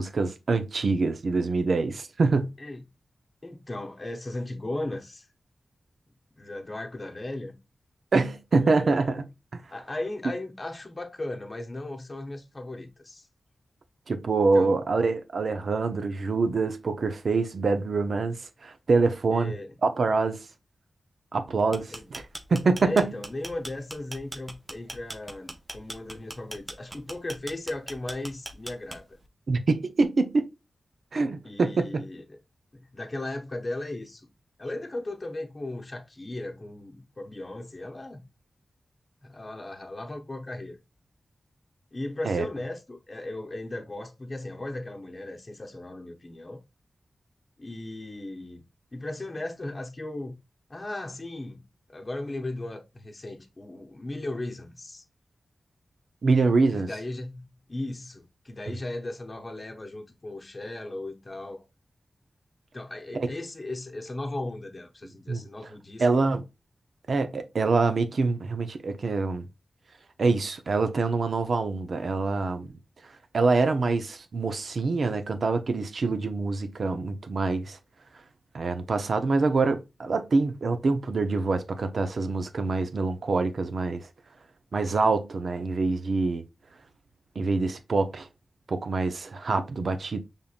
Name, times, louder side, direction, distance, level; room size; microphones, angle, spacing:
voice 1, 0.0-2.5 8.1-9.6 14.1-19.5 19.8-20.4 21.3-22.2 22.5-23.1 29.5-30.5 31.1-32.1 42.2-42.5 56.2-56.9 63.1-63.3 65.3-65.5 66.0-66.4 67.1-69.5 70.2-72.7 73.3-77.8 78.5-84.1 84.7-86.4 87.4-88.3 88.7-90.2, right 3 dB, 70° right, 0.6 m, -25 dB
voice 2, 3.4-5.3 6.4-7.6 8.6-9.1 9.7-13.3 14.5-14.8 19.3-19.8 21.9-22.1 22.8-29.2 31.4-32.4 32.7-34.3 34.6-38.3 39.2-40.8 41.9-46.6 47.6-48.6 48.9-50.4 50.7-51.6 51.9-55.0 56.8-57.4 57.7-61.6 62.7-66.3, left 2 dB, 35° left, 0.8 m, -36 dB
sound 1, 21.6-29.2, right 1 dB, 25° right, 0.7 m, -40 dB
5.4 x 3.6 x 2.4 m
cardioid pair, 60°, 0 cm